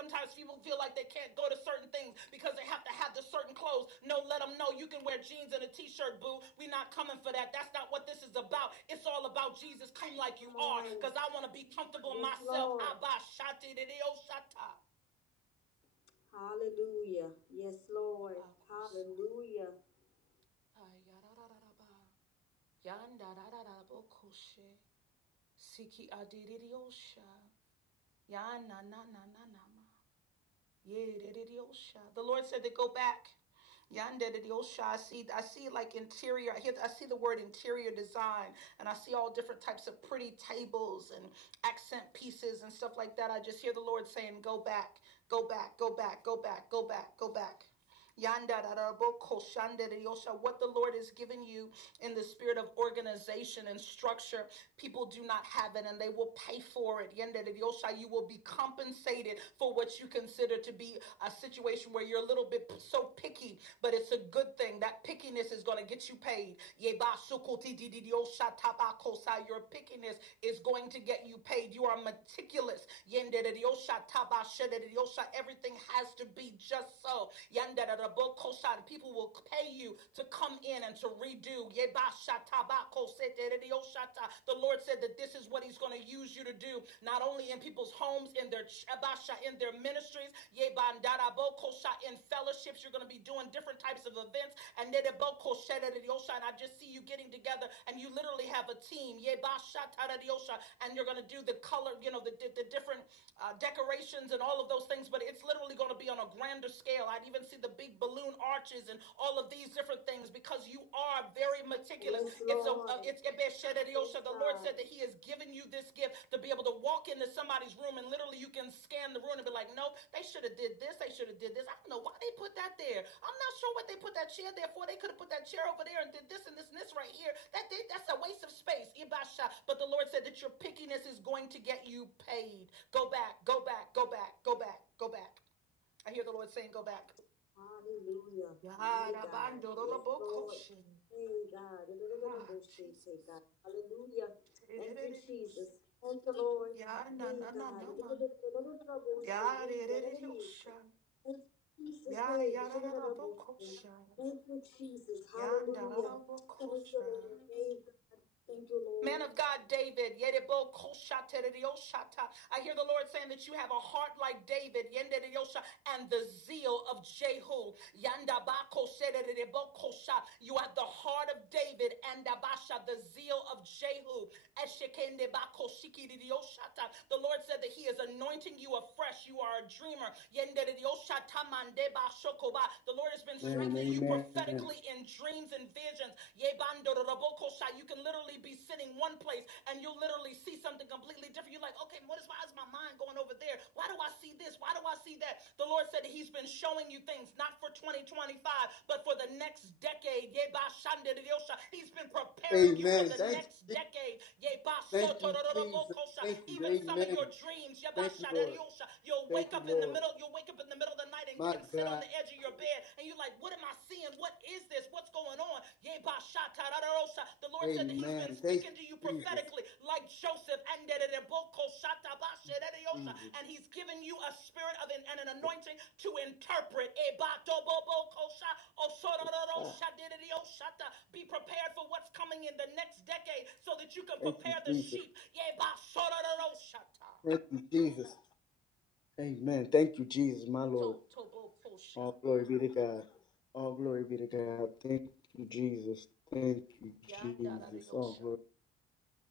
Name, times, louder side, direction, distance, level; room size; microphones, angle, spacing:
voice 1, 0.0-14.8 20.8-22.0 22.8-24.7 25.6-27.4 28.3-29.8 30.8-33.3 33.6-112.2 112.6-135.3 136.0-137.0 138.6-140.7 142.2-142.5 142.8-142.9 144.7-145.2 146.8-148.2 149.2-150.9 152.1-154.1 155.4-156.4 156.7-156.8 159.0-203.4 203.7-237.2 240.8-242.1 247.1-248.2, right 9 dB, 80° right, 1.0 m, -39 dB
voice 2, 10.4-11.1 12.1-12.9 16.3-19.8 112.0-113.0 113.9-114.7 137.5-140.6 141.1-144.3 144.8-145.7 146.0-146.8 147.2-150.7 151.2-151.4 151.8-153.8 154.2-156.2 156.6-157.8 158.1-159.3, left 8 dB, 80° left, 1.4 m, -42 dB
voice 3, 183.4-184.6 202.5-203.4 204.9-205.8 206.2-207.2 208.0-208.6 209.3-210.0 211.4-212.0 217.6-218.6 219.0-219.2 222.9-223.3 229.6-229.7 234.2-234.8 237.2-238.2 239.2-241.0 242.0-243.1 243.5-245.0 245.3-246.0 246.3-248.4, left 6 dB, 25° left, 0.5 m, -35 dB
8.6 x 6.1 x 4.1 m
cardioid pair, 110°, 17 cm